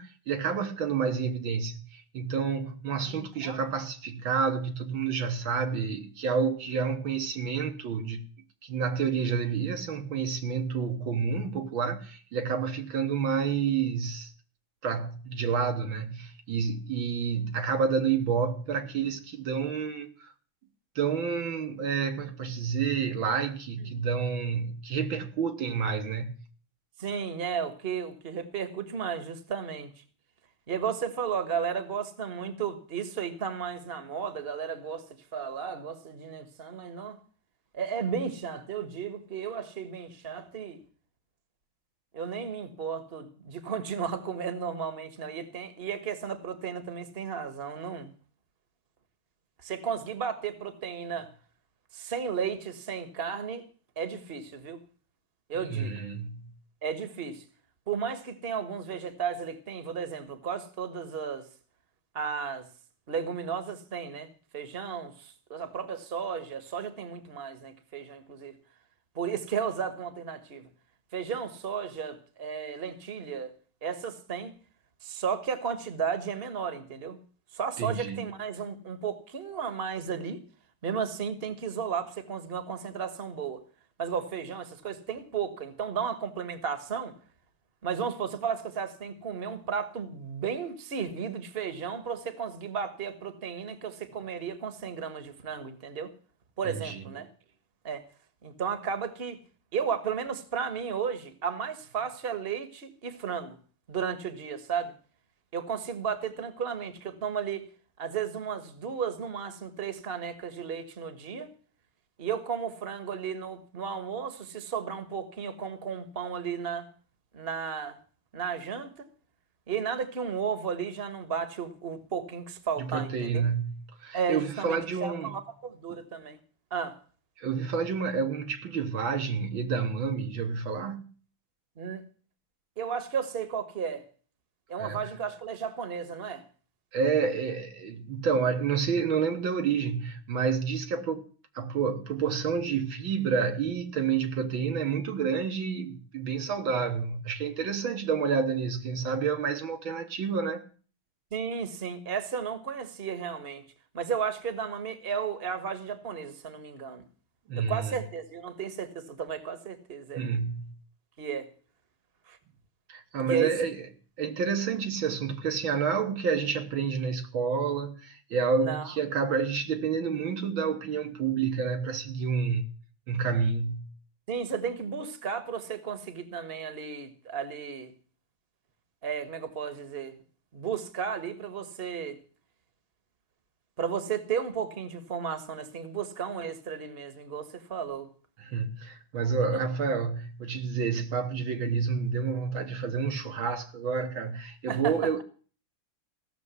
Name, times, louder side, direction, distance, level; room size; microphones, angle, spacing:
voice 1, 0.0-8.3 8.6-14.3 14.8-20.3 21.0-26.4 55.7-56.5 77.8-78.3 96.6-97.0 122.8-125.4 127.4-131.1 134.8-135.1 136.9-141.3 141.6-150.6 157.5-158.0 160.2-160.7 162.9-163.8 164.2-172.7 173.1-173.9 188.4-195.2, right 6 dB, 70° right, 2.0 m, -29 dB
voice 2, 3.1-3.6 27.0-29.9 30.7-37.2 37.7-40.8 42.1-48.1 49.6-51.3 51.9-53.6 54.0-54.8 55.5-56.0 56.8-57.4 57.9-61.4 62.1-62.7 63.1-68.5 69.1-70.7 71.1-73.5 73.8-74.6 75.0-77.2 77.5-80.4 80.8-83.6 84.0-87.1 87.8-96.1 96.6-97.3 97.8-98.0 98.4-99.4 99.7-103.6 103.9-104.9 105.5-107.7 108.0-111.5 112.2-116.9 117.3-118.0 118.3-119.1 119.7-123.4 124.1-126.4 126.7-127.0 131.8-132.0 132.8-134.0 134.7-136.4 151.3-153.6 153.9-157.0 157.5-160.2 161.2-161.5 162.3-162.4 163.2-163.5 168.6-168.9 174.3-177.9 179.0-180.2 180.5-182.2 183.8-188.1 189.4-189.7 194.7-195.1, right 7 dB, 30° right, 1.4 m, -34 dB
16.0 x 6.8 x 8.2 m
omnidirectional pair, 2.3 m